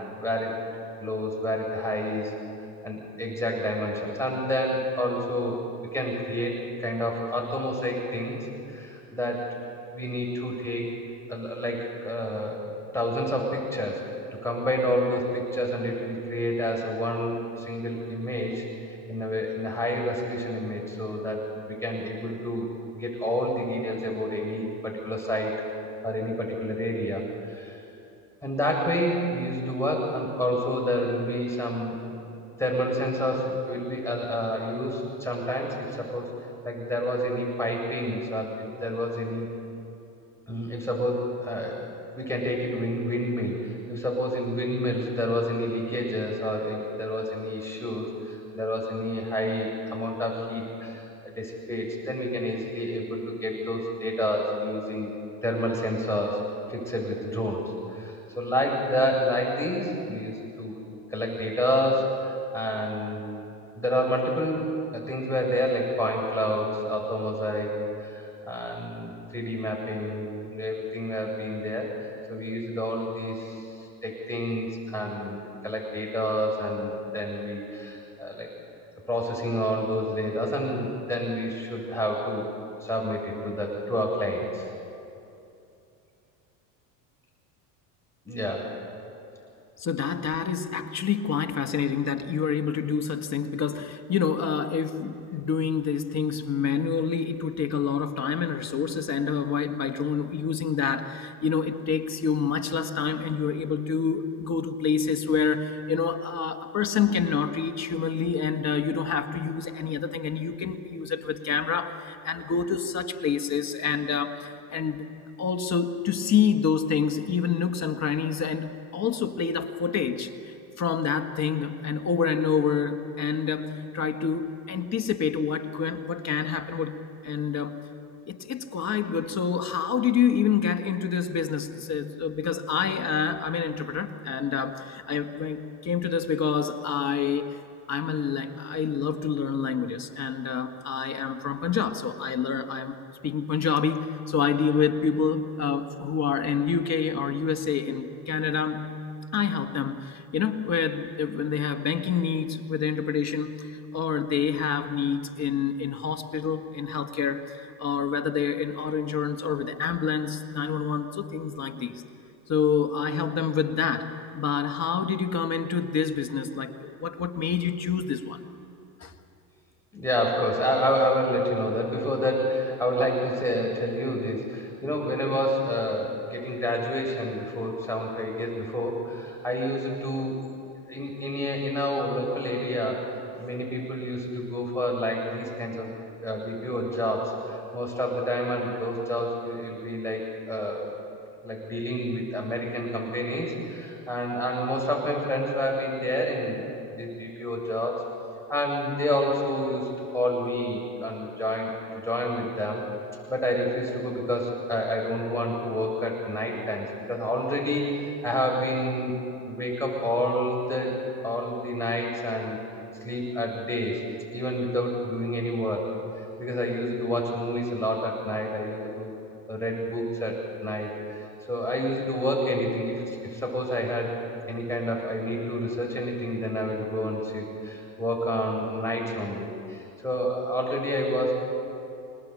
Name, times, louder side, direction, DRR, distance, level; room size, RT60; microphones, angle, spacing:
voice 1, 0.2-0.5 1.0-2.3 2.8-5.6 5.9-8.4 8.7-9.4 9.9-10.9 11.3-12.6 12.9-14.0 14.4-21.4 21.7-22.7 22.9-25.6 26.0-27.8 28.4-32.0 32.6-36.3 36.6-38.5 38.8-39.5 40.5-41.8 42.2-55.1 55.4-56.4 56.7-60.8 61.1-63.2 63.8-64.6 64.9-78.5 79.1-82.5 82.8-84.7 88.2-88.7 169.9-180.4 180.9-183.1 183.4-185.9 186.2-190.9 191.4-196.6 196.9-198.0 198.5-202.8 203.3-209.1 209.5-211.0 211.2-212.6 213.0-214.0 214.3-219.1 219.5-224.2 224.5-231.3, equal, 5° left, -1 dB, 7.9 m, -29 dB
voice 2, 89.8-115.1 115.4-127.8 128.3-137.6 137.9-142.9 143.2-148.9 149.3-162.0 162.5-168.4 169.0-169.1, left 7 dB, 35° left, 8 dB, 1.8 m, -27 dB
27.5 x 20.0 x 8.6 m, 2.7 s
hypercardioid pair, 90°, 47 cm